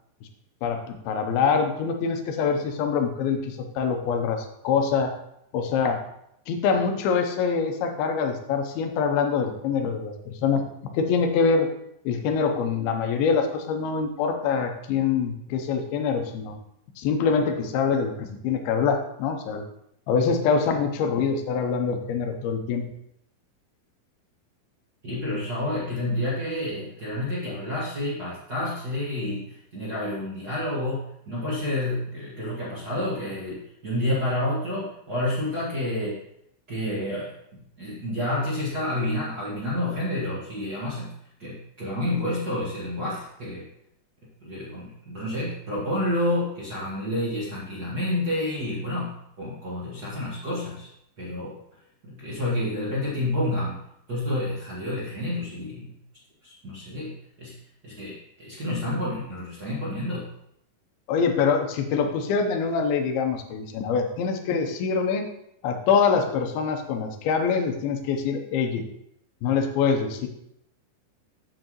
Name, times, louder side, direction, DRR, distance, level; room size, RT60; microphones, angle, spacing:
voice 1, 0.6-5.1 5.5-6.0 6.5-10.6 10.9-11.7 12.1-16.5 17.0-19.6 20.1-22.8 61.1-65.3 65.6-68.8 69.4-70.3, left 5 dB, 80° left, 5 dB, 2.7 m, -24 dB
voice 2, 25.0-36.2 36.7-37.3 37.8-41.1 41.4-43.7 44.4-50.9 51.2-51.5 52.0-53.8 54.1-55.9 56.4-57.5 57.8-60.3, left 1 dB, 55° right, -7 dB, 1.1 m, -29 dB
7.7 x 7.6 x 3.0 m, 0.76 s
omnidirectional pair, 4.4 m